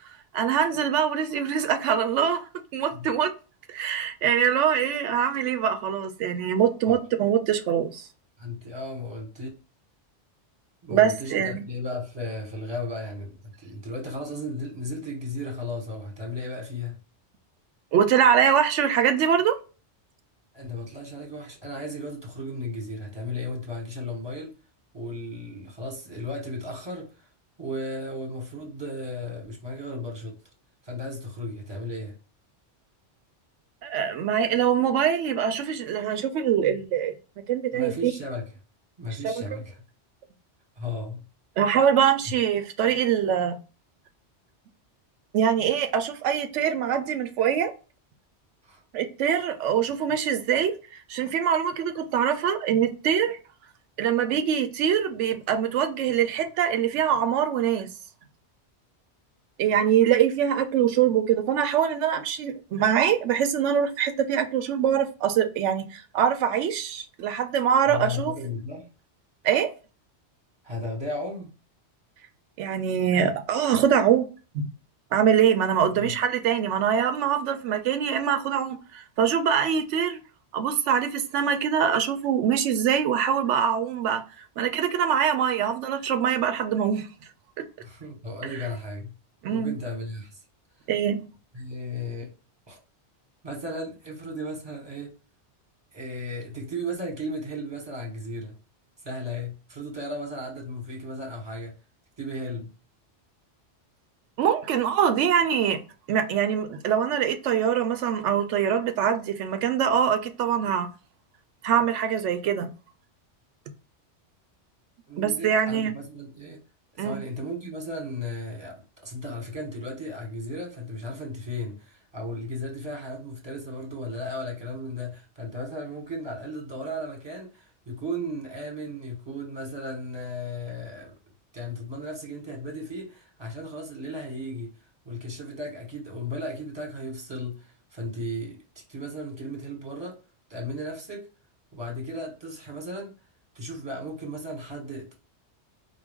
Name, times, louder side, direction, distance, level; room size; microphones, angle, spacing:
voice 1, 0.3-2.4 2.7-3.3 3.7-8.1 10.9-11.6 17.9-19.6 33.8-37.1 37.5-38.1 39.1-39.6 41.6-43.6 45.3-47.7 48.9-50.7 51.1-53.4 54.0-57.9 59.6-68.3 69.4-69.7 72.6-74.3 74.5-74.7 75.1-80.2 80.5-84.2 84.6-87.1 87.6-87.7 89.4-89.7 90.9-91.2 104.4-105.8 106.1-110.9 111.6-112.7 115.2-115.9 117.0-117.2, right 8 dB, 90° right, 0.9 m, -23 dB
voice 2, 8.4-9.5 10.8-17.0 20.5-24.5 24.9-27.3 27.6-30.3 30.8-32.2 37.7-38.5 39.0-39.8 40.8-41.2 48.6-48.8 67.8-68.9 70.6-71.5 75.9-76.2 87.8-89.1 89.5-90.4 91.5-92.3 92.7-92.8 93.4-95.1 95.9-98.5 99.0-101.7 102.2-102.7 115.1-116.6 116.9-131.1 131.5-134.7 135.0-140.2 140.5-141.3 141.7-143.1 143.5-145.1, left 1 dB, 25° right, 1.2 m, -35 dB
4.6 x 2.3 x 3.5 m
omnidirectional pair, 1.2 m